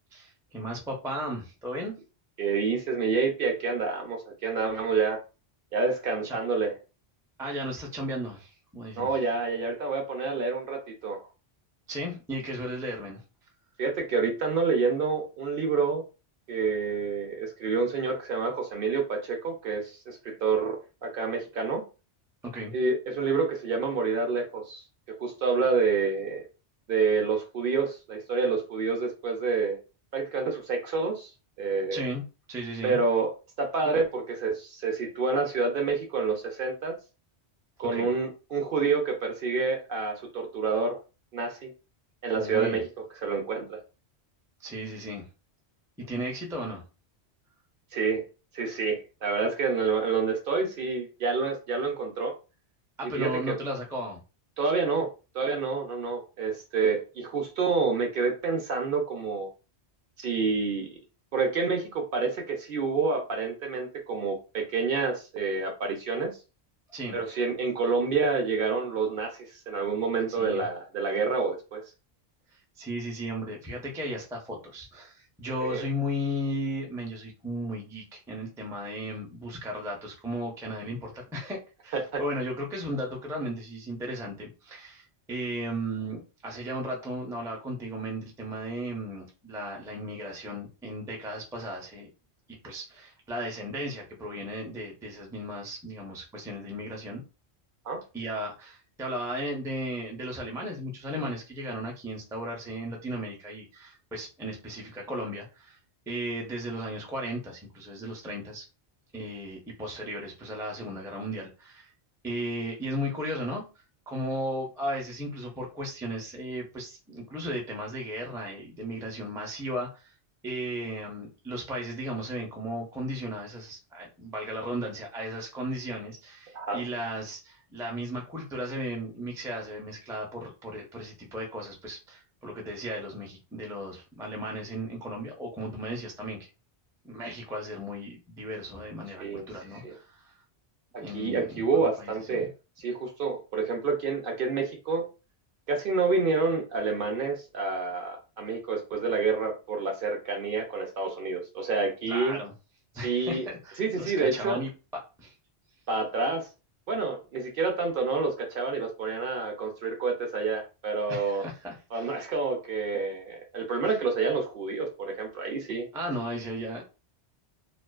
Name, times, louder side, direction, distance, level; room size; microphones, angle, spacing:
voice 1, 0.1-1.9 6.3-6.4 7.4-9.1 11.9-13.2 22.4-22.7 31.9-32.2 32.5-33.0 37.9-38.1 42.3-42.8 44.6-45.3 46.0-46.8 53.0-54.2 66.9-67.2 70.4-70.6 72.8-92.1 92.6-97.2 98.1-105.8 106.1-108.6 109.1-111.9 112.2-113.6 114.1-120.1 120.4-136.5 137.0-140.3 141.0-142.4 152.1-152.5 152.9-154.7 155.2-155.3 161.1-162.1 165.9-166.8, equal, 5° right, 0.3 m, -35 dB
voice 2, 2.4-5.2 5.7-6.8 9.0-11.3 13.8-16.0 16.5-21.8 22.7-24.8 25.2-26.4 26.9-29.8 30.1-31.3 31.6-32.1 32.8-33.3 33.6-36.9 37.8-41.0 41.3-41.7 42.2-42.9 43.2-43.8 47.9-48.3 48.5-52.3 53.0-53.6 54.6-55.1 55.3-59.5 60.2-61.0 61.3-66.3 67.1-71.8 75.6-75.9 81.9-82.2 97.9-98.0 126.5-126.8 139.2-139.4 139.8-139.9 140.9-142.5 142.8-145.1 145.7-152.4 153.0-153.5 153.8-154.6 155.9-156.5 156.9-161.4 161.9-165.9, right 4 dB, 60° right, 0.7 m, -28 dB
2.4 x 2.2 x 2.3 m
omnidirectional pair, 1.1 m